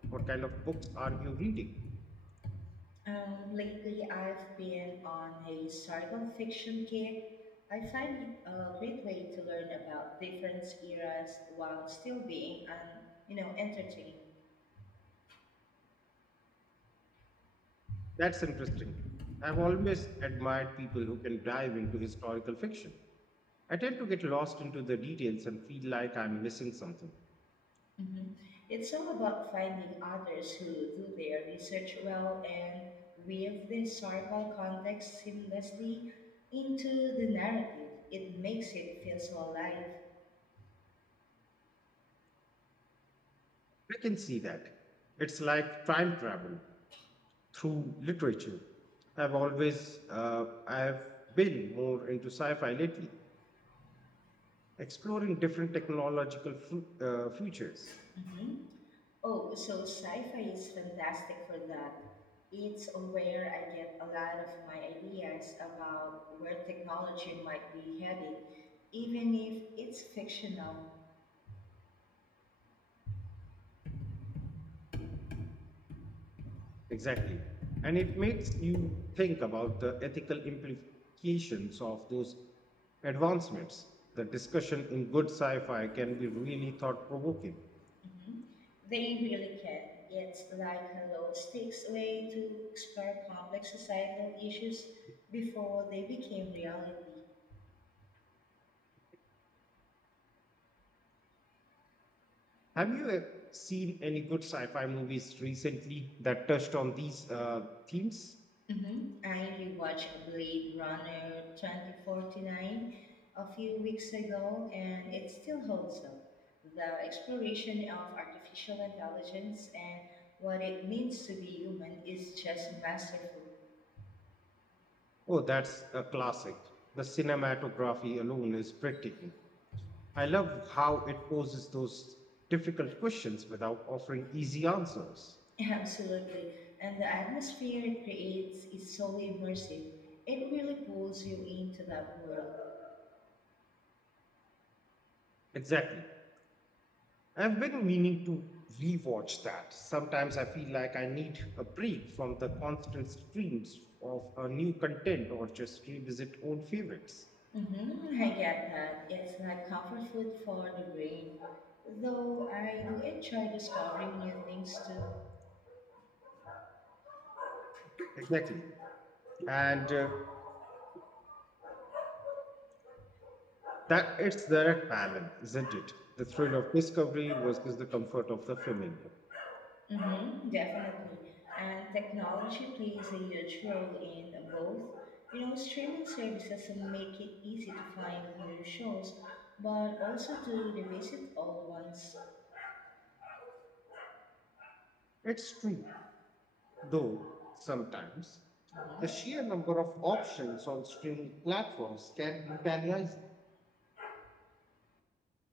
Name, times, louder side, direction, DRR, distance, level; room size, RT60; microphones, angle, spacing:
voice 1, 0.1-1.7 18.2-18.9 19.4-22.9 23.7-27.1 43.9-44.6 45.2-46.6 47.5-48.6 49.2-51.0 51.4-53.1 54.8-57.9 76.9-77.4 77.8-78.9 79.2-80.8 81.2-82.3 83.0-83.8 84.2-87.5 102.8-103.2 103.5-108.3 125.3-126.5 126.9-129.3 130.2-132.1 132.5-135.4 145.5-146.0 147.4-153.1 153.3-157.3 168.0-168.6 169.4-170.1 173.9-175.8 176.2-179.0 195.2-195.9 196.8-197.2 197.6-198.4 199.0-203.3, equal, ahead, 8 dB, 0.4 m, -35 dB
voice 2, 0.8-1.9 2.4-2.5 3.0-7.1 7.7-12.9 13.3-14.2 18.7-20.0 28.0-32.8 33.2-36.2 36.5-39.8 46.9-47.0 57.9-58.6 59.2-61.9 62.5-68.4 68.9-70.8 73.8-74.5 74.9-75.4 76.0-76.1 76.4-76.6 77.2-77.3 77.6-78.9 84.3-84.4 85.8-86.8 88.2-88.4 88.8-94.8 95.3-97.1 108.7-111.8 112.1-113.0 113.3-116.1 116.6-118.3 118.5-120.0 120.4-123.5 129.7-129.8 130.1-130.2 135.6-136.4 136.8-138.4 138.7-139.8 140.3-143.0 152.5-153.1 157.5-161.6 161.8-165.1 165.7-165.8 166.2-166.6 167.0-168.1 168.4-168.5 168.8-169.0 169.2-172.4 172.8-173.4 173.6-174.5 174.9-175.2 175.6-175.8 176.3-176.6 177.2-177.7 178.6-178.8 179.3-179.6 179.9-181.2 181.4-192.8 193.2-193.5 193.9-194.1 194.6-194.7 195.8-196.0 196.8-197.6 198.7-199.7 200.1-200.6 200.9-201.0 202.4-202.7 204.0-204.2, left 3 dB, 55° left, 2 dB, 1.6 m, -40 dB
12.0 x 5.2 x 8.1 m, 1.3 s
wide cardioid pair, 135°, 17 cm